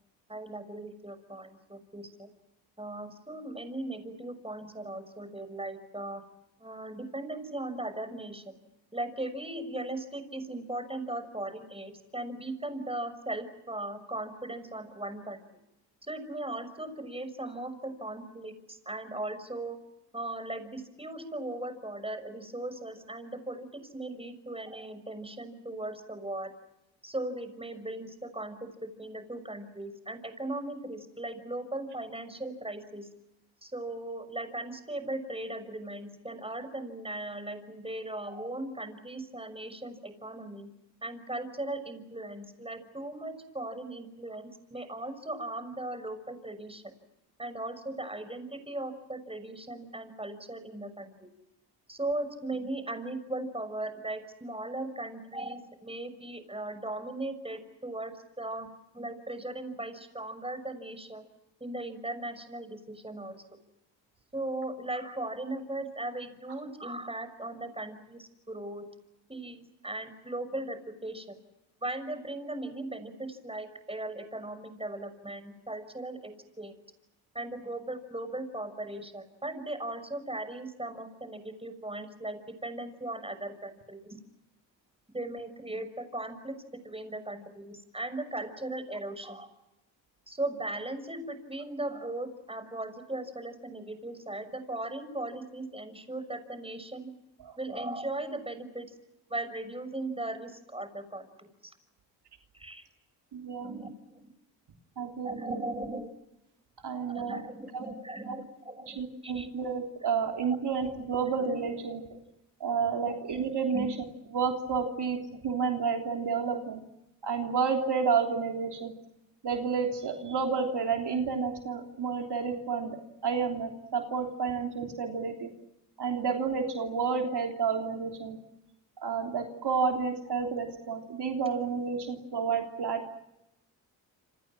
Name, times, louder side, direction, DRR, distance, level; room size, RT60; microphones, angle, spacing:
voice 1, 0.3-2.3 2.8-6.2 6.6-8.4 8.9-15.4 16.1-19.8 20.1-26.5 27.0-33.1 33.6-40.7 41.0-46.8 47.4-51.3 51.9-58.7 58.9-61.2 61.6-63.4 64.3-68.9 69.3-71.3 71.8-76.7 77.3-84.2 85.1-86.6 86.8-89.5 90.3-97.1 97.6-98.9 99.3-101.7 102.5-102.8 103.6-104.3 105.2-106.1 107.1-109.5 113.0-113.1 113.7-113.9, right 2 dB, 15° right, 10 dB, 6.4 m, -38 dB
voice 2, 103.3-103.8 105.0-105.6 106.8-107.4 107.7-107.9 108.3-108.4 108.9-112.0 112.6-113.9 114.3-116.8 117.2-118.9 119.4-125.5 126.0-128.4 129.0-133.1, right 5 dB, 60° right, 2 dB, 3.4 m, -30 dB
28.5 x 27.5 x 6.2 m, 0.88 s
supercardioid pair, 50°, 44 cm